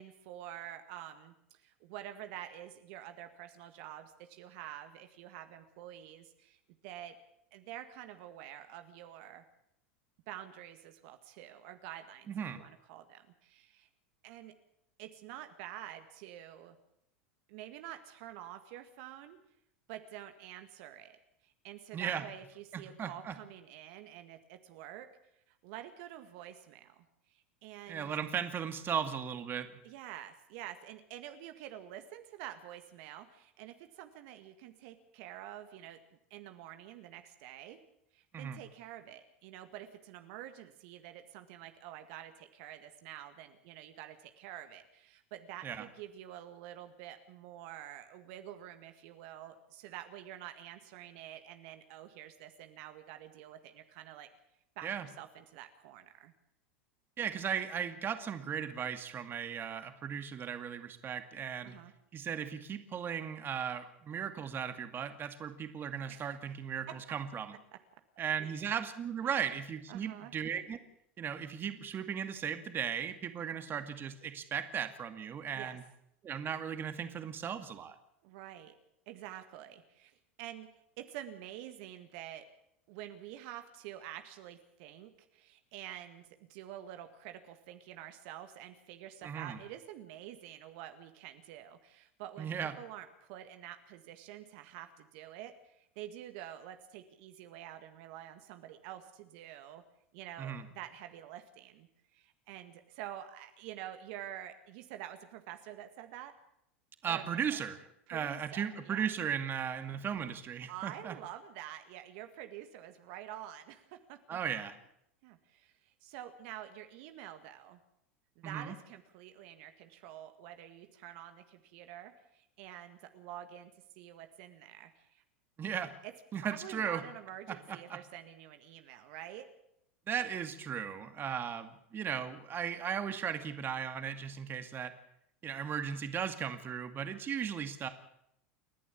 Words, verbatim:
for um, whatever that is, your other personal jobs that you have, if you have employees, that they're kind of aware of your boundaries as well too, or guidelines, if you want to call them. And it's not bad to maybe not turn off your phone, but don't answer it. And so that Yeah. way, if you see a call coming in and it, it's work, let it go to voicemail. Yeah, And let them fend for themselves a little bit. yes, yes. And, and it would be okay to listen to that voicemail. And if it's something that you can take care of, you know, in the morning, the next day, then take Mhm. care of it, you know. But if it's an emergency, that it's something like, oh, I got to take care of this now, then, you know, you got to take care of it. But that Yeah. could give you a little bit more wiggle room, if you will. So that way you're not answering it and then, oh, here's this, and now we got to deal with it. And you're kind of like back Yeah. yourself into that corner. Yeah, because I, I got some great advice from a, uh, a producer that I really respect. Uh And huh. he said, if you keep pulling uh, miracles out of your butt, that's where people are going to start thinking miracles come from. And he's absolutely right. If you Uh keep huh. doing, you know, if you keep swooping in to save the day, people are going to start to just expect that from you and, Yes. you know, not really going to think for themselves a lot. Right, exactly. And it's amazing that when we have to actually think and do a little critical thinking ourselves and figure stuff out, it Hmm. is amazing what we can do. But when Yeah. people aren't put in that position to have to do it, they do go, let's take the easy way out and rely on somebody else to do, you know, Hmm. that heavy lifting. And so, I- you know, you're, you said that was a professor that said that? Or A a producer? producer, uh, a, tu- Producer, a yeah. producer in uh, in the film industry. I love that. Yeah, your producer was right on. Oh yeah. Yeah. So now your email though, that is Hmm. completely in your control whether you turn on the computer and log in to see what's in there. Yeah, It's that's probably true. not an emergency if they're sending you an email, right? That is true. Uh, you know, I, I always try to keep an eye on it just in case that, you know, emergency does come through, but it's usually stuff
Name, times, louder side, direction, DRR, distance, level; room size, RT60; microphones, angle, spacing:
voice 1, 0.0-7.2 7.5-9.4 10.3-13.9 14.2-14.5 15.0-16.8 17.5-19.4 19.9-25.1 25.5-27.0 27.6-28.1 29.8-36.0 36.3-37.8 38.1-54.3 54.8-56.3 61.6-61.9 66.1-66.4 66.9-67.0 68.4-68.6 69.3-69.4 69.9-70.3 75.5-75.8 78.2-78.8 79.1-80.7 81.0-82.4 82.9-92.5 92.8-99.8 100.1-106.3 107.1-107.6 108.1-109.1 110.7-114.4 115.2-117.8 118.4-125.2 126.0-129.5, right 12 dB, 60° right, 8 dB, 1.9 m, -48 dB
voice 2, 12.3-12.6 21.9-22.2 22.7-23.3 27.9-29.7 38.3-38.6 45.6-45.8 54.8-55.1 57.2-61.8 62.1-67.5 68.2-70.8 71.2-75.8 76.2-78.0 89.2-89.6 92.4-92.7 100.4-100.7 107.0-111.1 114.3-114.8 118.4-118.8 125.6-125.9 126.3-127.0 127.5-128.0 130.1-134.9 135.4-137.9, right 8 dB, 30° right, 9 dB, 2.3 m, -37 dB
29.5 x 11.0 x 8.6 m, 0.78 s
hypercardioid pair, 95°, 7 cm